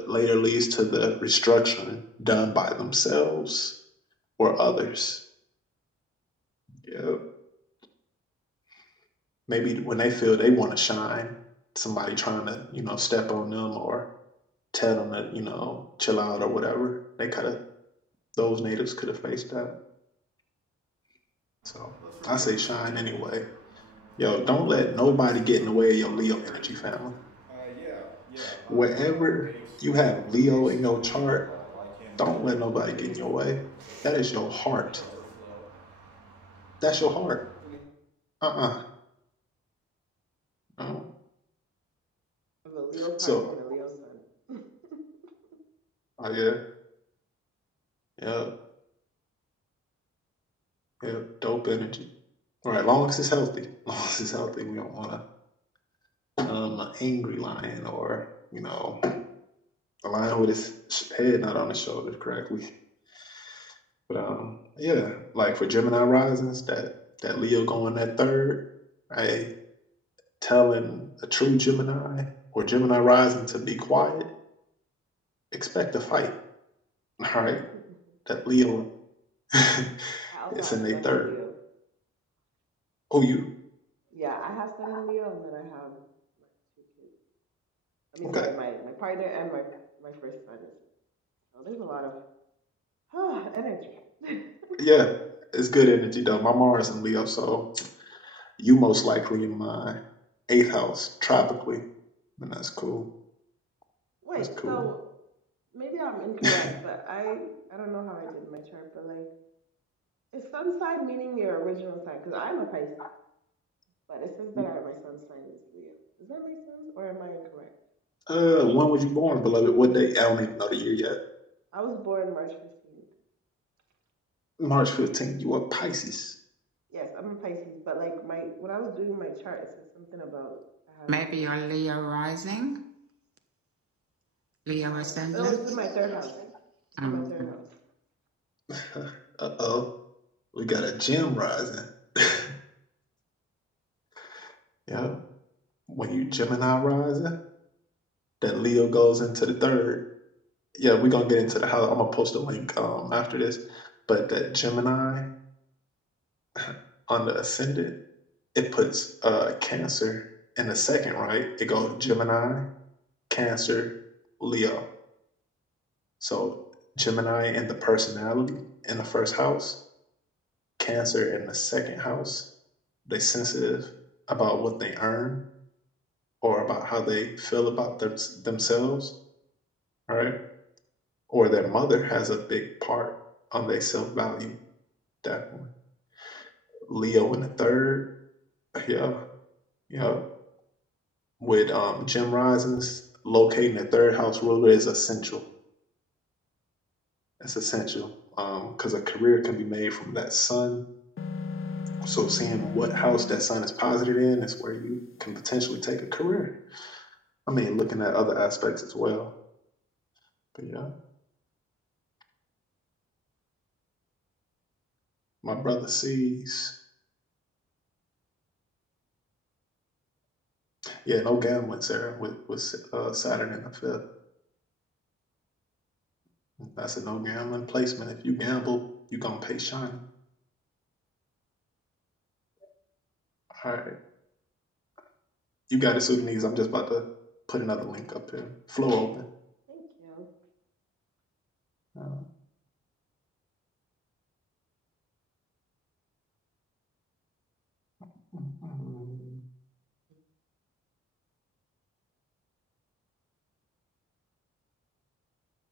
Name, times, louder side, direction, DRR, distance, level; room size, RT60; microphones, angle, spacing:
voice 1, 0.0-3.7 4.4-5.2 6.9-7.2 9.5-11.3 11.8-14.0 14.7-17.6 18.4-19.7 21.7-21.9 22.2-23.4 24.2-27.1 28.4-29.5 29.8-31.4 32.2-33.6 34.0-35.0 36.8-37.4 38.4-38.8 40.8-41.0 43.2-43.4 46.2-46.6 48.2-48.5 51.0-52.0 52.6-55.2 56.4-58.2 58.5-59.2 60.0-62.7 63.2-63.7 64.1-66.9 67.2-68.6 69.1-69.5 70.4-72.2 72.5-74.2 75.5-76.3 77.2-77.6 78.3-78.8 79.5-81.3 83.1-83.5 84.9-85.0 88.2-88.5 94.8-95.1 95.5-100.0 100.5-101.8 102.4-103.1 104.6-104.8 106.4-106.7 114.6-114.7 118.3-121.2 124.6-126.3 138.7-139.9 140.6-141.9 142.2-142.6 144.2-144.5 144.9-145.2 145.9-147.4 148.4-150.0 150.7-155.3 156.6-156.7 157.1-157.9 158.6-160.3 160.6-162.7 163.3-163.9 164.4-164.9 166.2-166.5 167.0-169.8 170.8-172.4 173.1-173.9 174.3-175.4 176.4-179.1 180.1-180.4 181.3-183.1 183.5-184.5 185.2-185.7 186.2-186.5 186.9-188.0 188.7-189.2 189.9-190.2 191.4-195.4 197.4-198.1 198.4-200.8 202.0-207.1 207.5-209.3 210.6-210.9 215.4-216.7 220.8-224.0 226.6-228.8 229.1-230.0 233.5-233.9 235.7-237.0 237.5-239.1 242.0-242.2 248.3-249.4, left 1 dB, 15° left, 3 dB, 1.8 m, -26 dB
sound 1, 21.6-37.8, right 3 dB, 90° right, 1.9 m, -43 dB
voice 2, 42.6-44.2 44.5-44.6 77.4-77.8 80.3-81.5 84.1-86.0 87.0-87.1 88.1-89.7 90.0-90.7 91.5-92.2 93.1-94.5 104.2-105.0 105.7-109.2 110.3-112.9 114.1-117.7 121.7-123.0 126.9-129.7 130.0-130.6 130.9-131.5 134.8-136.5 137.0-137.6 239.7-240.3, right 5 dB, 70° right, 6 dB, 1.7 m, -34 dB
voice 3, 131.1-132.8 134.7-135.6 137.0-137.5, right 5 dB, 50° right, 8 dB, 1.3 m, -30 dB
sound 2, 201.2-203.4, left 5 dB, 45° left, 0.7 m, -33 dB
12.5 x 5.9 x 5.5 m, 0.78 s
supercardioid pair, 45°, 30 cm